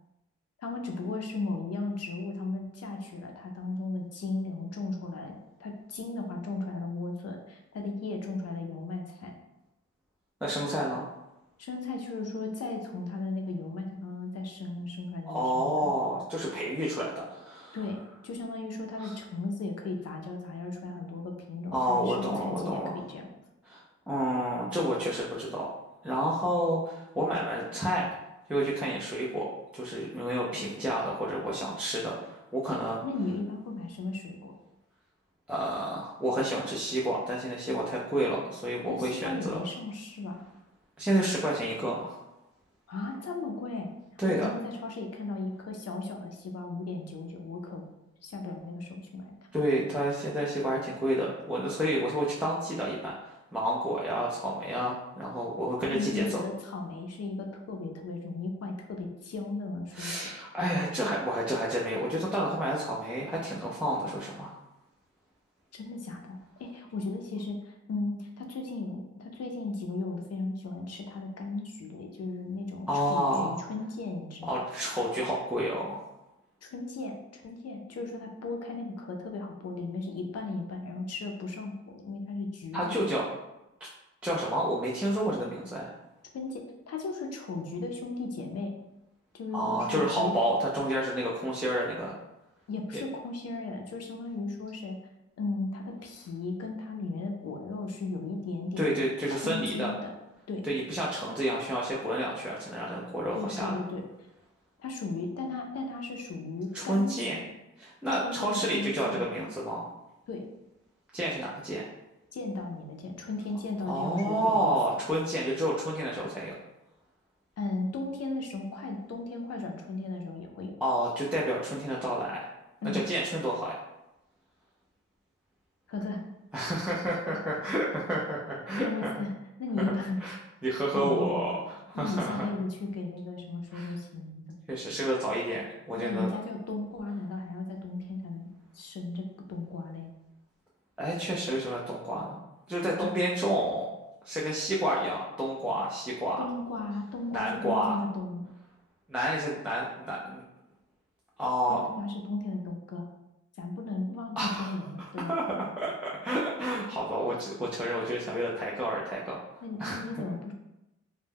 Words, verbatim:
它们只不过是某一样植物，它们榨取了它当中的茎，然后种出来。它茎的话种出来了莴笋，它的叶种出来了油麦菜。那生菜呢？生菜就是说再从它的那个油麦菜当中再生生出来的那个生菜。哦，就是培育出来的。对，就相当于说它的橙子也可以杂交，杂交出来很多个品种，它哦，的我懂了，我生菜茎也可以懂了。这样子。嗯，这我确实不知道。然后我买了菜，又去看一眼水果，就是有没有平价的或者我想吃的。我可能那你一般会买什么水果？呃，我很喜欢吃西瓜，但现在西瓜太贵了，所以我会那西瓜选择也没上市吧？现在十块钱一个。啊，这么贵！我对的，今天在超市里看到一颗小小的西瓜，五点九九，我可下不了那个手去买它。对，它现在西瓜还挺贵的，我所以我就会吃当季的，一般芒果呀、草莓呀，然后我会跟着季节走。我觉得草莓是一个特别特别容易坏、特别娇嫩的水果。哎，这还我还这还真没有，我觉得大统华买的草莓还挺能放的，说实话。真的假的？哎，我觉得其实，嗯，他最近有，他最近几个月我都非常喜欢吃他的柑橘类，就是那种丑橘、哦春见，你知道哦，吗？丑橘好贵哦。春见，春见，就是说它剥开那个壳特别好剥，里面是一半一半，然后吃了不上火，因为它是橘子。它就叫叫什么？我没听说过这个名字哎。春见，它就是丑橘的兄弟姐妹，就是说哦，就是好丑橘薄，它中间是那个空心儿的那个。也不是空心儿的，就是相当于说是，嗯，它的皮跟它里面的果肉是有一点点对对，这是分空离的。间的，对你不对。像橙子一样需要先滚两圈才能让那个果肉对对对好下来。对，它属于，但它但它是属于春柑橘，见，那超市里就春天叫这个名字吗？对，见是哪个见？见到你的见，春天见到这个水果的意思。哦，春见就只有春天的时候才有。嗯，冬天的时候快，冬天快转春天的时候也会有。哦，就代表春天的到来，那叫见嗯，春多好呀。盒子，什么意思？那你一般，你呵呵你我，那你现在不去给那个什么水果起名字？确实适合早一点，我觉得。那人家叫冬瓜，难道还要在冬天才能生这个冬瓜嘞？哎，确实为什么冬瓜呢？就是在东边种，是跟西瓜一样，冬瓜、西瓜、冬瓜，冬瓜是南冬天的瓜，冬，南也是南南。对，冬瓜哦，是冬天的冬哥，咱不能忘记中文，对吧？好吧，我只我承认，我就是想为了抬杠而抬杠。那你那你怎么不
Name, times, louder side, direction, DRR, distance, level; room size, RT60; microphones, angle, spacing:
voice 1, 0.6-9.3 11.6-15.9 17.7-23.3 32.7-34.5 38.9-40.4 42.9-43.9 44.2-47.9 48.2-49.3 55.9-60.1 65.7-74.6 76.6-83.0 86.3-88.7 89.3-90.3 92.7-95.0 95.4-98.9 99.4-100.1 100.5-100.6 103.3-104.0 104.8-107.4 108.1-109.2 110.3-110.4 112.3-114.8 117.6-120.7 122.8-123.0 125.9-126.2 128.8-129.3 129.6-130.2 130.9-131.5 131.9-134.6 136.0-138.5 138.7-140.1 143.0-143.1 146.4-148.5 151.7-153.1 153.6-155.3 159.6-160.5, left 3 dB, 60° left, 2 dB, 0.5 m, -36 dB
voice 2, 10.4-11.0 15.3-17.8 19.0-19.2 21.7-23.0 23.7-25.7 26.0-28.1 28.5-29.5 29.7-33.0 35.5-39.6 41.0-42.2 44.2-44.5 49.5-56.4 59.9-64.6 72.9-73.5 74.4-76.0 82.7-83.3 83.8-83.9 84.2-85.9 89.5-92.1 98.8-99.9 100.6-103.7 106.7-107.4 107.8-109.9 111.1-111.9 113.9-116.5 120.8-122.4 122.9-123.7 126.5-129.1 130.2-130.4 130.6-132.4 133.7-133.9 134.7-136.3 141.0-142.4 142.7-143.9 144.2-146.4 147.3-148.0 149.1-150.4 151.4-151.9 154.4-154.7 155.3-160.2, equal, 5° right, -6 dB, 0.4 m, -30 dB
2.1 x 2.1 x 3.3 m, 0.92 s
wide cardioid pair, 105°, 29 cm